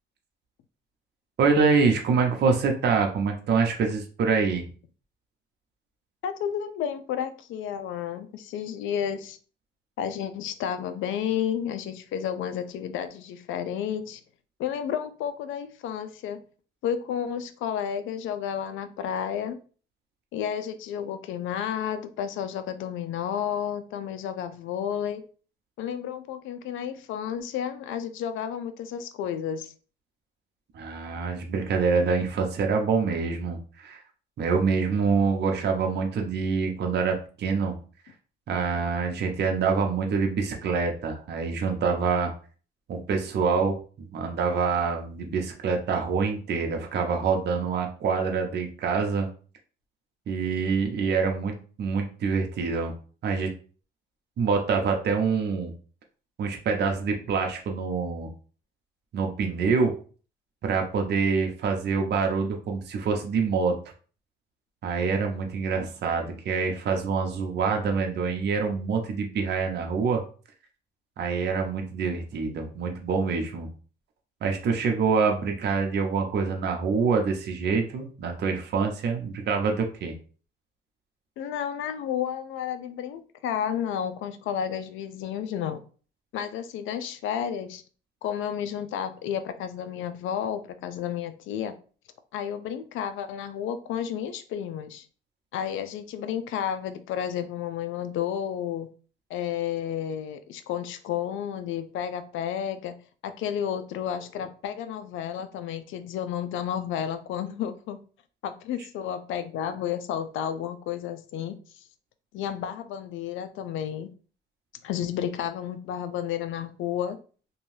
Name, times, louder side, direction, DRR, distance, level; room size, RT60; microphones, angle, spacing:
voice 1, 1.4-4.7 30.7-34.0 34.4-37.8 38.5-42.3 42.9-49.3 50.3-52.9 53.2-53.5 54.4-55.7 56.4-58.3 59.1-59.9 60.6-63.8 64.8-70.2 71.2-73.7 74.4-80.1, right 5 dB, 60° right, 3 dB, 0.6 m, -26 dB
voice 2, 6.2-9.4 10.0-14.2 14.6-16.4 16.8-19.6 20.3-25.2 25.8-29.7 81.4-85.8 86.3-87.8 88.2-91.7 92.3-95.1 95.5-98.9 99.3-103.0 103.2-108.0 108.4-111.8 112.3-114.1 114.8-117.2, left 9 dB, 85° left, 10 dB, 0.4 m, -31 dB
2.6 x 2.3 x 3.2 m, 0.40 s
cardioid pair, 90°, 20 cm